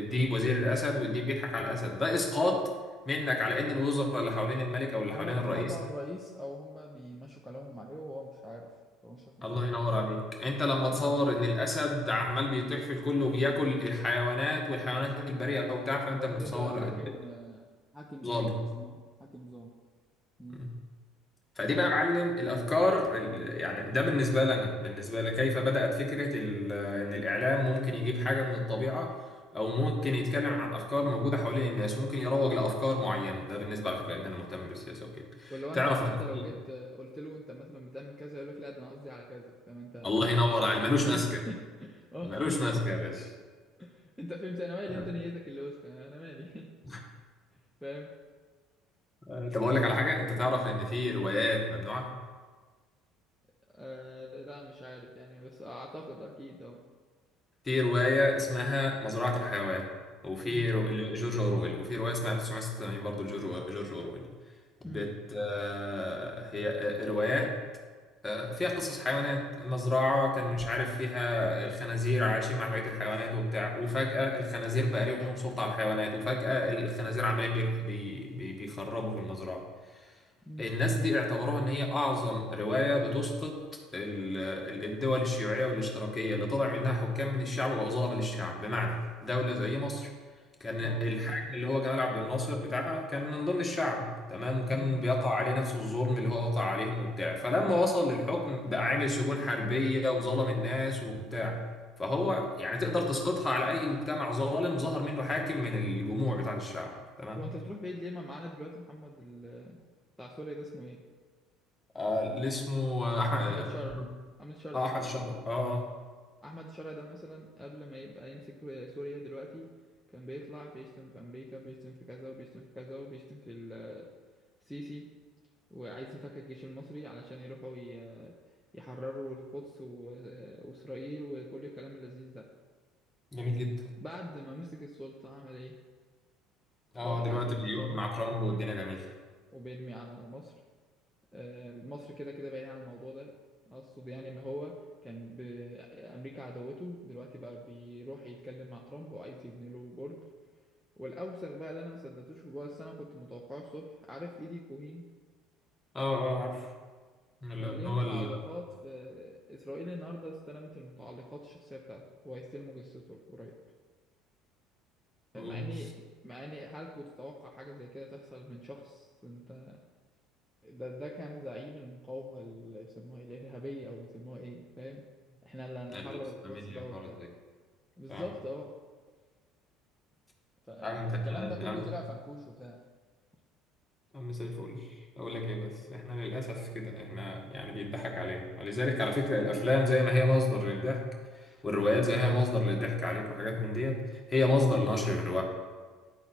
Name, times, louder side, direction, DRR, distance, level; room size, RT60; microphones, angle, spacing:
voice 1, 0.0-2.6 3.1-5.7 9.4-17.0 18.2-18.6 20.5-20.7 21.6-29.1 29.5-36.2 40.0-41.4 42.2-43.3 44.9-45.0 46.9-47.0 49.3-52.1 57.7-59.9 60.2-64.3 64.8-67.5 68.2-79.7 80.0-80.1 80.6-83.6 83.9-90.1 90.6-101.6 102.0-106.9 107.2-107.4 112.0-114.0 114.7-115.9 133.3-133.7 136.9-139.1 155.9-156.7 157.4-158.3 165.4-165.7 175.9-177.1 178.1-178.2 180.8-181.9 184.1-184.9 185.2-191.0 191.6-195.4, left 2 dB, 20° left, 0 dB, 1.6 m, -30 dB
voice 2, 5.1-8.7 9.0-9.6 10.9-11.2 16.1-19.7 20.4-20.7 35.5-40.1 40.6-40.7 41.1-42.6 43.8-46.7 47.8-48.1 53.7-56.8 60.5-60.7 64.8-65.1 80.5-80.7 90.8-91.0 94.7-95.0 107.3-109.8 110.2-111.0 113.4-114.0 114.4-114.8 116.4-119.7 120.1-124.1 124.6-125.1 125.7-128.3 128.7-132.5 134.0-135.7 137.0-138.0 139.5-140.5 141.3-143.3 143.7-144.7 145.0-150.3 151.0-155.1 157.6-163.5 165.3-165.9 166.2-169.8 170.6-175.0 175.4-177.2 178.0-178.7 180.7-182.8, equal, ahead, -2 dB, 0.9 m, -43 dB
10.5 x 4.0 x 4.3 m, 1.4 s
hypercardioid pair, 65°, 0 cm